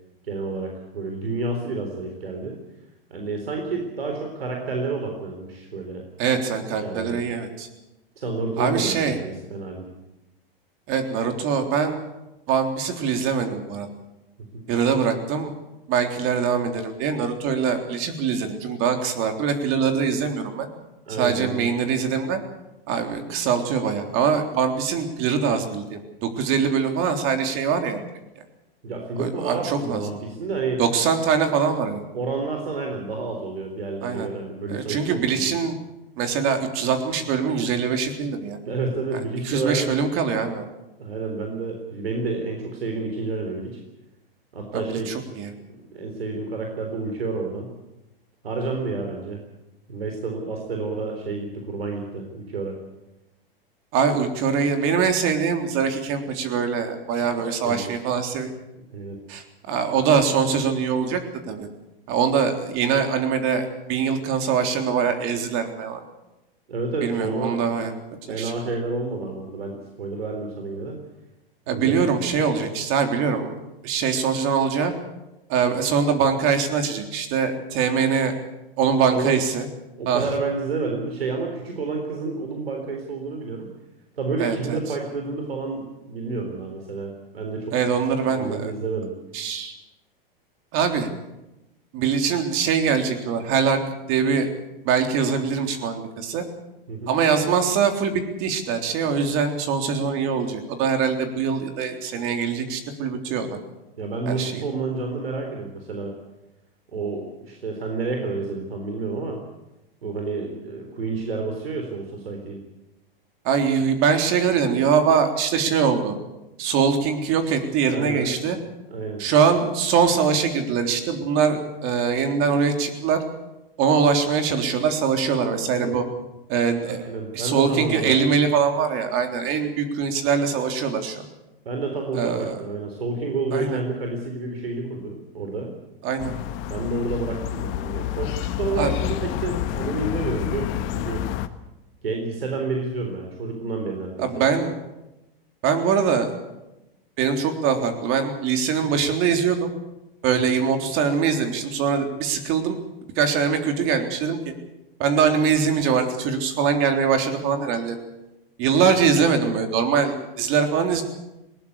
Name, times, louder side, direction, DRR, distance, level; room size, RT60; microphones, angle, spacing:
voice 1, 0.2-2.6 3.1-6.0 6.8-7.2 8.2-9.9 14.5-14.6 21.1-21.7 28.8-30.8 32.1-35.5 38.7-39.9 41.0-43.8 44.5-45.2 45.9-47.7 48.4-49.4 49.9-52.7 57.3-57.8 58.9-59.2 66.7-67.8 68.3-71.0 71.7-72.4 79.1-79.4 80.0-83.7 84.2-87.8 88.3-89.1 96.9-97.1 104.0-106.1 106.9-109.4 110.0-112.6 117.9-118.3 118.9-119.2 125.8-126.0 126.9-128.2 131.7-135.7 136.7-141.2 142.0-144.5, right 3 dB, 80° right, 3 dB, 4.0 m, -29 dB
voice 2, 6.2-7.7 8.6-9.2 10.9-12.0 12.5-13.9 14.7-15.5 15.9-20.7 21.2-22.4 22.9-28.0 29.2-30.0 30.8-32.0 34.0-34.3 34.7-35.8 36.2-38.6 39.1-40.7 44.7-45.5 53.9-58.5 59.3-61.2 61.5-61.7 62.1-66.0 67.0-67.9 68.3-68.5 71.7-73.5 73.8-74.9 75.5-78.3 78.8-79.7 80.1-80.3 84.4-84.8 87.7-88.7 89.3-89.7 90.7-91.1 91.9-93.8 94.1-94.5 94.8-96.4 97.1-103.6 104.3-104.6 113.4-116.1 116.6-118.6 119.2-123.2 123.8-126.0 126.5-127.0 127.3-131.2 132.1-132.6 133.5-133.8 136.0-136.3 138.8-138.9 144.2-144.7 145.6-146.3 147.2-149.7 150.2-152.8 153.2-154.4 155.0-158.0 158.6-161.0, right 6 dB, 45° right, 5 dB, 3.7 m, -23 dB
sound 1, 136.2-141.5, left 13 dB, 40° left, 1.4 m, -28 dB
20.5 x 19.0 x 8.4 m, 0.97 s
hypercardioid pair, 100°, 29 cm